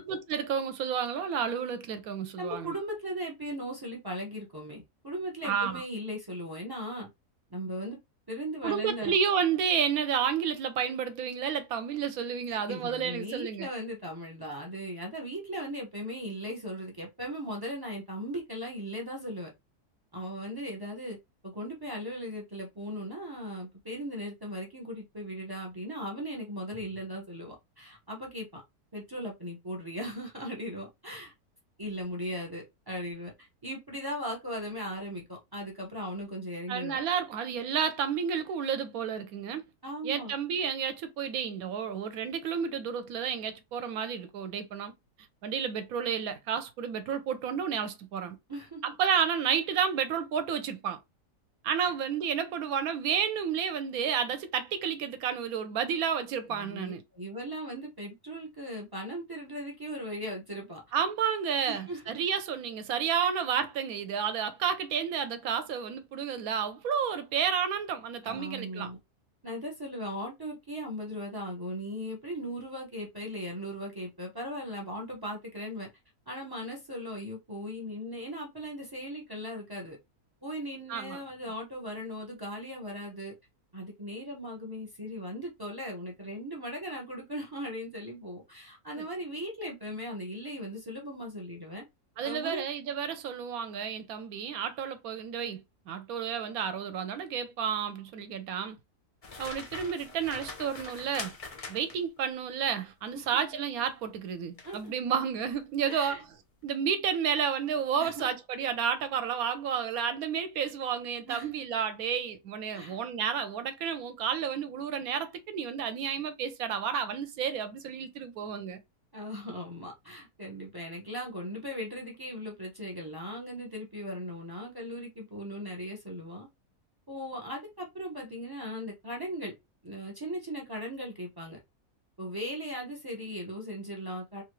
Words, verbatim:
குடும்பத்துல இருக்கவங்க சொல்லுவாங்களா? இல்ல அலுவலகத்துல இருக்கவங்க நம்ம சொல்லுவாங்களா? குடும்பத்துல தான் எப்பயும் நோ சொல்லி பழகியிருக்கோமே! குடும்பத்துல ஆ. எப்பவுமே இல்லை சொல்லுவோம். ஏன்னா, நம்ப வந்து பிறந்து வளர்ந்த குடும்பத்திலயும் வந்து என்னது ஆங்கிலத்துல பயன்படுத்துவீங்களா? இல்ல தமிழ்ல சொல்லுவீங்களா? அத முதல்ல எனக்கு வீட்ல சொல்லுங்க. வந்து தமிழ் தான். அது அதான் வீட்ல வந்து எப்பயுமே இல்லை சொல்றதுக்கு எப்பயுமே முதல்ல நான் என் தம்பிக்கெல்லாம் இல்லை தான் சொல்லுவேன். அவன் வந்து ஏதாவது இப்ப கொண்டு போய் அலுவலகத்துல போணும்னா, இப்ப பேருந்து நிறுத்தம் வரைக்கும் கூட்டிட்டு போய் விடுடா அப்டின்னா, அவனே எனக்கு முதல்ல இல்லன்னு தான் சொல்லுவான். அப்ப கேட்பான். பெட்ரோல் அப்ப நீ போடுறியா? அப்டின்னுவான். இல்ல முடியாது அப்டின்னுவேன். இப்டிதான் வாக்குவாதமே ஆரம்பிக்கும். அதுக்கப்புறம் அவனும் கொஞ்சம் அது இறங்கிருவான். நல்லாருக்கும். அது எல்லா தம்பிங்களுக்கும் உள்ளது போல இருக்குங்க. ஆமா. என் தம்பி எங்கேயாச்சும் போய் டேய் இந்த ஒ ஒரு ரெண்டு கிலோமீட்டர் தூரத்தில தான் எங்கேயாச்சும் போற மாரி இருக்கும். டேய் இப்ப நான் வண்டியில பெட்ரோலே இல்ல. காசு குடு பெட்ரோல் போட்டு வந்து உன்னைய அழைச்சிட்டு போறேன். அப்பலாம் ஆனா நைட்டு தான் பெட்ரோல் போட்டு வச்சிருப்பான். ஆனா வந்து என்ன பண்ணுவான்னா, வேணும்லே வந்து அதாச்சும் தட்டி கழிக்கிறதுக்கான ஒரு ஒரு பதிலா வச்சிருப்பான் ம். நானு. இவன்லாம் வந்து பெட்ரோலுக்கு பணம் திருடுறதுக்கே ஒரு வழியா வச்சிருப்பான். ஆமாங்க. சரியா சொன்னீங்க. சரியான வார்த்தைங்க இது. அது அக்காகிட்டேருந்து அந்த காச வந்து புடுங்குறதுல அவ்ளோ ஒரு பேரானந்தம் அந்த ஆமா. தம்பிங்களுக்கெல்லாம். நான் இதான் சொல்லுவேன். ஆட்டோக்கே ரூ. ஐம்பது தான் ஆகும். நீ எப்படி ரூ. நூறு கேட்ப, இல்ல ரூ. இருநூறு கேட்ப. பரவாயில்ல நான் ஆட்டோ பார்த்துக்கிறேன்னுவேன். ஆனா மனசு சொல்லும், ஐயோ! போய் நின்னு ஏன்னா அப்பலாம் இந்த செயலிகள்லாம் இருக்காது. போய் நின்னு ஆமா. அது ஆட்டோ வரணும். அது காலியா வராது. அதுக்கு நேரமாகுமே. சரி வந்து தொல. உனக்கு ரெண்டு மடங்கு நான் குடுக்கணும் அப்படின்னு சொல்லி போவோம். அந்த மாரி வீட்ல எப்பவுமே அந்த இல்லை வந்து சுலபமா சொல்லிடுவேன். அ அதுல வேற ஒரு இத வேற சொல்லுவாங்க என் தம்பி. ஆட்டோல போய் இந்த வை ஆட்டோல வந்து ரூ. அறுபது தானே கேட்பான் அப்படின்னு சொல்லி கேட்டான். அவன திரும்ப ரிட்டர்ன் அழைச்சிட்டு வரணும்ல. வெயிட்டிங் பண்ணும்ல. அந்த சார்ஜ்லாம் யார் போட்டுக்கிறது? அப்படிம்பாங்க. ஏதோ இந்த மீட்டர் மேல வந்து ஓவர் சார்ஜ் பண்ணி அந்த ஆட்டோக்காரர்லாம் வாங்குவாங்கல்ல. அந்த மாரி பேசுவாங்க என் தம்பிலாம். டேய் உன்னைய உன் நேரம் உனக்குன்னு உன் கால்ல வந்து விழுவுற நேரத்துக்கு நீ வந்து அநியாயமா பேசுறடா. வாடா வந்து சேரு அப்படி சொல்லி இழுத்துட்டு போவாங்க. ஆமா. கண்டிப்பா. எனக்கெல்லாம் கொண்டு போய் விடுறதுக்கே இவ்ளோ பிரச்சனைகள். நான் அங்கருந்து திருப்பி வரணும். நான் கல்லூரிக்கு போணும்னு நெறைய சொல்லுவான். இப்போ அதுக்கப்புறம் பார்த்தீங்கன்னா, அந்த கடன்கள். அ சின்ன சின்ன கடன்கள் கேட்பாங்க. இப்போ வேலையாவது சரி ஏதோ செஞ்சிடலாம். க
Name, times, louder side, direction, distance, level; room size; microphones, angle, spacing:
voice 1, 0.0-2.7 5.4-5.8 8.6-13.7 36.7-39.6 40.0-44.9 45.4-48.4 48.8-51.0 51.6-57.0 60.9-68.9 80.9-81.2 89.0-89.1 92.2-98.8 99.4-101.3 101.7-106.3 106.6-118.8, right 7 dB, 75° right, 1.0 m, -31 dB
voice 2, 2.4-7.1 7.5-8.0 8.3-9.2 12.5-19.5 20.1-21.2 21.4-28.6 28.9-31.3 31.8-37.0 39.8-40.3 48.5-48.8 56.5-60.8 61.7-62.0 68.2-69.0 69.4-75.9 76.3-80.0 80.4-83.3 83.7-91.8 92.2-92.6 103.1-103.4 104.6-104.9 105.9-106.2 108.0-108.3 111.3-111.5 112.7-113.0 119.1-126.5 127.1-129.5 129.8-131.6 132.2-134.4, equal, 40° right, 0.3 m, -38 dB
sound 1, 99.2-102.2 104.6-104.9 105.4-105.6, left 3 dB, 70° left, 0.3 m, -43 dB
2.9 x 2.4 x 3.0 m
omnidirectional pair, 1.7 m